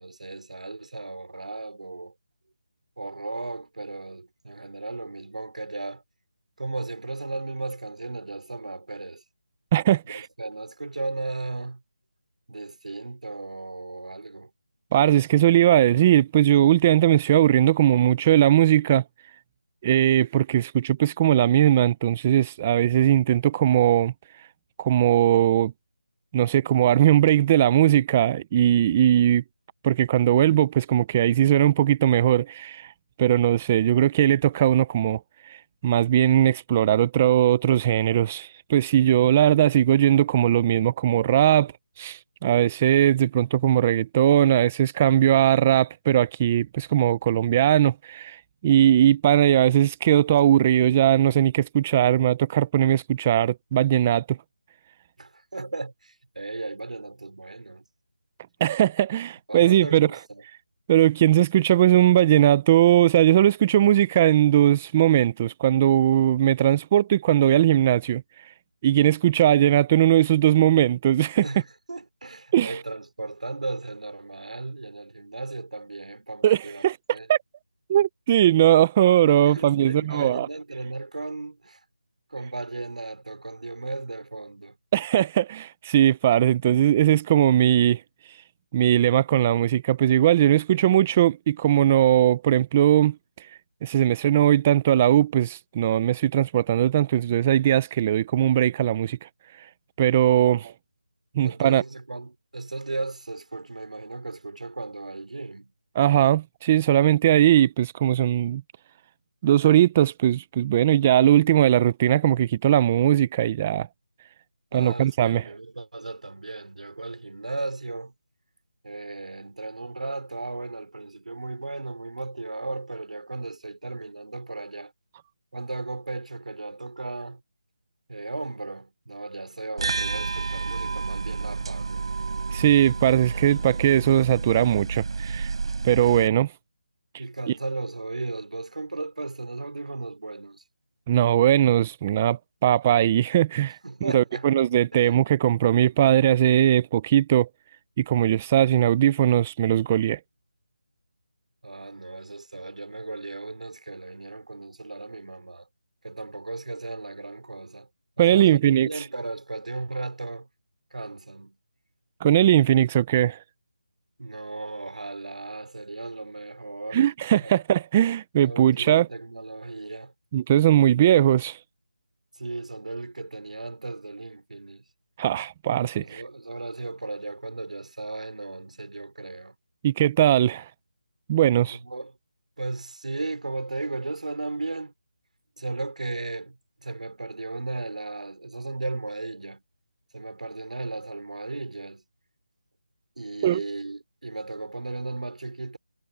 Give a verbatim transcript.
no sé, salsa o rap o, o rock, pero en general lo mismo, aunque ya, como siempre son las mismas canciones, ya hasta me da pereza. O sea, no he escuchado nada distinto o algo. Parce, es que eso le iba a decir, pues yo últimamente me estoy aburriendo como mucho de la música, eh, porque escucho pues como la misma, entonces a veces intento como, como, no sé, como darme un break de la música y, y porque cuando vuelvo pues como que ahí sí suena un poquito mejor, pero no sé, yo creo que ahí le toca a uno como más bien explorar otro, otros géneros. Pues sí, yo la verdad sigo yendo como lo mismo, como rap, a veces de pronto como reggaetón, a veces cambio a rap, pero aquí pues como colombiano. Y, y pana, y a veces quedo todo aburrido, ya no sé ni qué escuchar, me va a tocar ponerme a escuchar vallenato. Ey, hay vallenatos buenos. ¿Cuál Pues no sí, te pero, gusta? pero ¿quién se escucha pues un vallenato? O sea, yo solo escucho música en dos momentos, cuando me transporto y cuando voy al gimnasio. ¿Y quién escucha vallenato en uno de esos dos momentos? Eh, transportándose normal y en el gimnasio también para motivarse. Sí, no, bro, para mí Se eso no va. imagina entrenar con, con vallenato, con Diomedes de fondo. Sí, parce, entonces ese es como mi, mi dilema con la música. Pues igual, yo no escucho mucho y como no, por ejemplo, este semestre no voy tanto a la U, pues no me estoy transportando tanto, entonces hay días que le doy como un break a la música. Pero, mm, para, Entonces, cuan- estos días se escucha, me imagino que escucha cuando hay gym. ajá, sí, solamente ahí, y pues como son dos horitas, pues, pues bueno, y ya lo último de la rutina, como que quito la música y ya, para no Ah, sí, a cansarme. mí me pasa también. Llego al gimnasio, eh, entreno un rato, ah, bueno, al principio muy bueno, muy motivador, pero ya cuando estoy terminando por allá, cuando hago pecho, que ya toca eh, hombro, no, ya estoy aburrido de escuchar música, más bien la apago. Sí, parce, es que para que eso satura mucho, pero bueno. Y Y cansa los oídos. Vos compras, pues tenés audífonos buenos. no, bueno, es una papa ahí. Los audífonos de Temu que compró mi padre hace poquito, y como yo estaba sin audífonos, me los goleé. Ah, no, eso estaba. Yo me goleé unos que le vinieron con un celular a mi mamá. Que tampoco es que sean la gran cosa. O Con el sea, suenan bien, Infinix. pero después de un rato cansan. Con el Infinix, ¿o qué? No, ojalá serían lo mejor. Me La última pucha. tecnología. Entonces son muy viejos. Sí, son del que tenía antes del Infinix. Ah, parce. Eso, eso habrá sido por allá cuando yo estaba en once, yo creo. ¿Y qué tal? Buenos. Como- Pues sí, como te digo, ellos suenan bien, solo que se me perdió una de las, esos son de almohadilla, se me perdió una de las almohadillas y, y me tocó poner unas más chiquitas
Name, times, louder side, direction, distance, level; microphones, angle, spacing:
voice 1, 0.0-2.1 3.0-6.0 6.6-9.2 10.0-11.8 12.5-14.5 55.2-57.9 59.5-60.4 71.4-76.8 77.1-77.3 79.5-81.8 82.3-84.8 100.4-100.6 101.4-105.7 114.7-118.1 118.8-124.9 125.5-127.4 128.1-132.0 137.2-140.6 143.8-144.5 144.9-145.1 151.6-155.7 156.0-157.9 158.2-160.5 160.9-161.6 164.2-167.1 167.4-167.6 168.4-170.1 172.3-174.8 176.0-179.6 181.7-182.1 182.6-184.9 185.6-189.6 190.1-192.0 193.2-195.8, right 2 dB, 70° right, 3.8 m, -35 dB
voice 2, 9.7-10.3 14.9-19.0 19.8-24.1 24.8-25.7 26.3-29.4 29.8-32.9 33.2-35.2 35.8-41.7 42.0-48.4 48.6-54.4 58.6-60.1 60.9-68.2 68.8-71.5 72.5-72.8 76.4-77.4 77.9-80.5 84.9-88.0 88.7-93.2 93.8-99.2 100.0-100.6 101.4-101.8 106.0-108.6 109.4-113.9 114.7-115.4 132.5-135.5 135.8-136.5 141.1-143.8 144.0-147.5 148.0-150.2 158.2-158.9 162.2-163.4 166.9-169.1 170.3-171.6 175.2-176.2 179.8-180.6 181.3-181.8 193.4-193.6, right 11 dB, 10° right, 0.5 m, -19 dB
sound 1, 129.8-136.3, right 4 dB, 40° right, 6.3 m, -30 dB
figure-of-eight pair, 175°, 4 cm